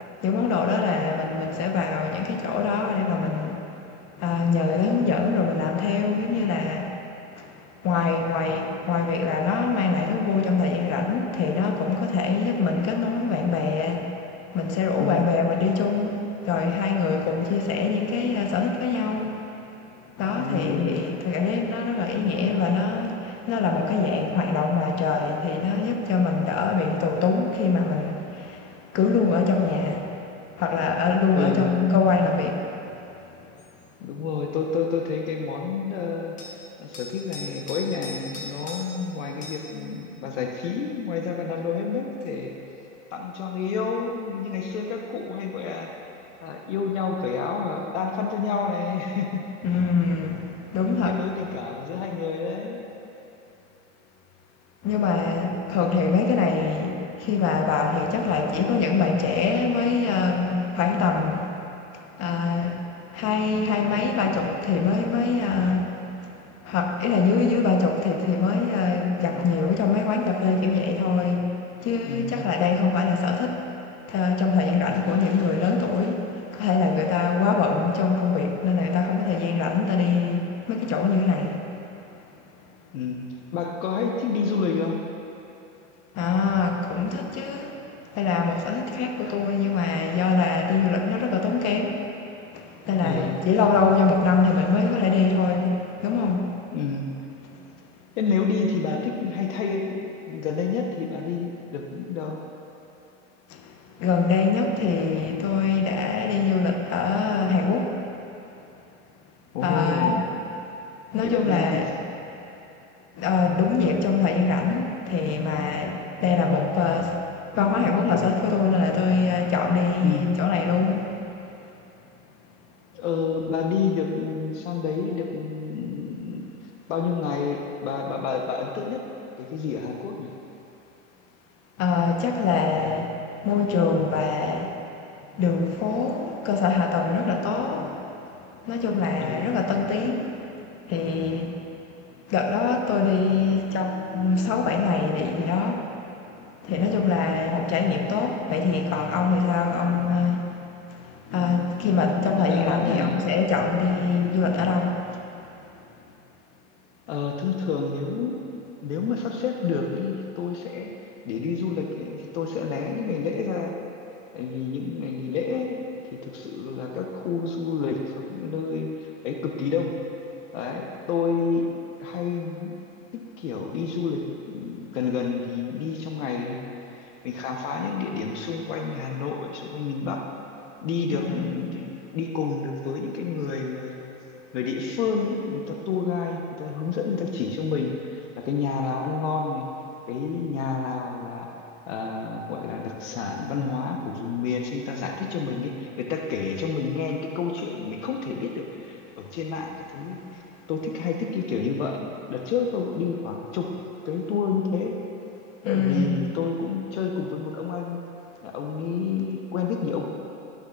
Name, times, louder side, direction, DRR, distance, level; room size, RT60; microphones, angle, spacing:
voice 1, 0.2-3.7 4.2-6.9 7.4-7.6 7.8-14.2 14.5-19.4 20.2-30.2 30.6-32.8 49.6-51.2 54.8-61.6 61.9-62.8 63.1-65.9 66.6-73.7 74.1-81.6 86.1-87.8 88.1-92.2 92.5-96.5 103.5-108.0 109.6-110.2 111.1-111.9 113.2-121.2 131.8-134.7 135.4-138.0 138.6-140.4 140.9-141.6 142.3-145.9 146.6-150.5 150.9-155.5 181.1-181.6 205.6-206.2, left 5 dB, 40° left, 3 dB, 1.1 m, -24 dB
voice 2, 14.9-15.3 20.4-21.0 31.3-31.7 34.0-36.4 36.8-42.5 43.1-45.9 46.4-49.5 50.9-52.8 55.8-55.9 69.3-69.5 72.1-72.4 82.9-83.3 83.5-85.0 93.0-93.3 96.7-97.1 98.2-102.4 109.5-110.3 111.3-111.8 120.0-120.3 122.9-126.4 126.9-129.1 129.4-130.3 139.2-139.5 152.5-153.2 157.1-158.4 158.8-160.9 161.2-163.7 164.3-165.9 166.1-169.9 170.5-171.7 172.0-172.8 173.1-176.6 177.2-180.3 180.8-184.0 184.5-189.7 190.1-191.5 191.9-200.2 200.7-203.7 204.0-205.0 205.6-208.0 208.4-210.1, left 5 dB, 65° left, 2 dB, 1.0 m, -29 dB
sound 1, 33.6-33.8 36.4-36.6 36.9-39.1 39.4-39.7 42.2-42.3, left 2 dB, 20° left, 1.4 m, -39 dB
18.0 x 6.5 x 2.5 m, 2.8 s
hypercardioid pair, 105°, 38 cm